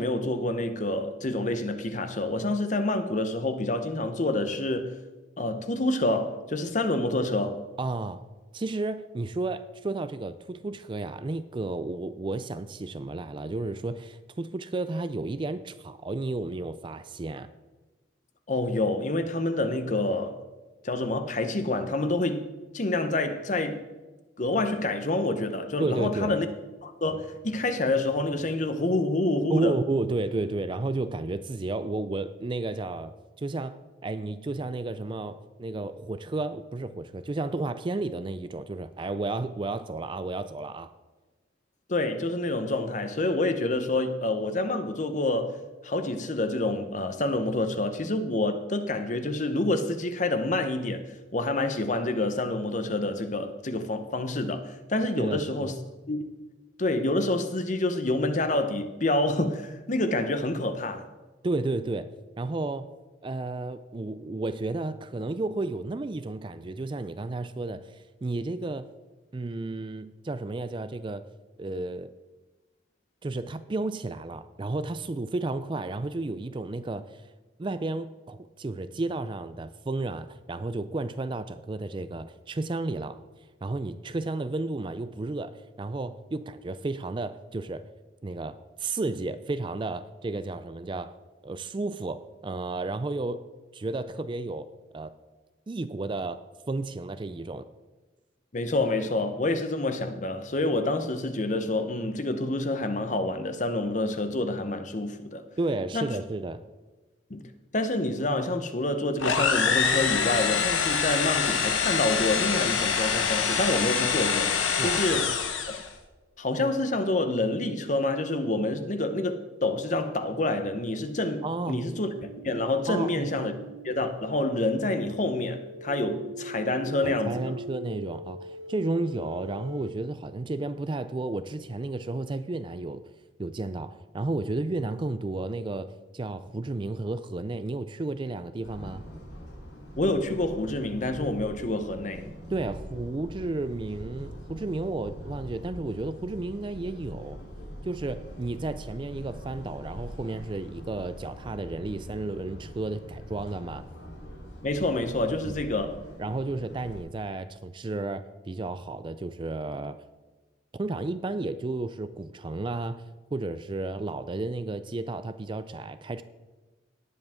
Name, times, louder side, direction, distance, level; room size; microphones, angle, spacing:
voice 1, 0.0-5.0 5.4-7.6 18.5-20.4 20.8-22.5 22.7-23.9 24.4-26.5 26.8-29.7 41.9-45.6 45.8-51.0 51.3-55.7 56.1-56.2 56.8-61.1 98.5-105.4 105.9-106.1 107.3-107.4 107.7-114.5 114.8-115.3 115.7-115.8 116.4-122.1 122.4-123.5 123.8-127.6 140.0-142.3 154.6-156.0, left 2 dB, 40° left, 0.9 m, -27 dB
voice 2, 7.8-8.2 8.5-17.5 25.8-26.3 29.5-40.9 55.2-55.7 61.4-62.1 62.4-62.9 63.2-68.9 69.3-71.2 71.6-72.1 73.2-77.2 77.6-83.2 83.6-87.8 88.2-91.2 91.4-93.4 93.7-95.1 95.7-97.7 105.6-106.6 114.8-115.2 121.4-121.8 122.9-123.5 127.0-133.0 133.4-139.0 142.5-147.4 147.8-153.8 155.4-155.6 156.2-160.0 160.7-163.0 163.3-166.2, right 2 dB, 25° right, 0.4 m, -32 dB
sound 1, 109.2-115.9, left 6 dB, 90° left, 1.1 m, -25 dB
sound 2, 116.7-129.9, right 1 dB, 85° right, 0.7 m, -43 dB
sound 3, 138.6-157.0, equal, 60° left, 3.5 m, -43 dB
18.0 x 7.6 x 3.6 m
head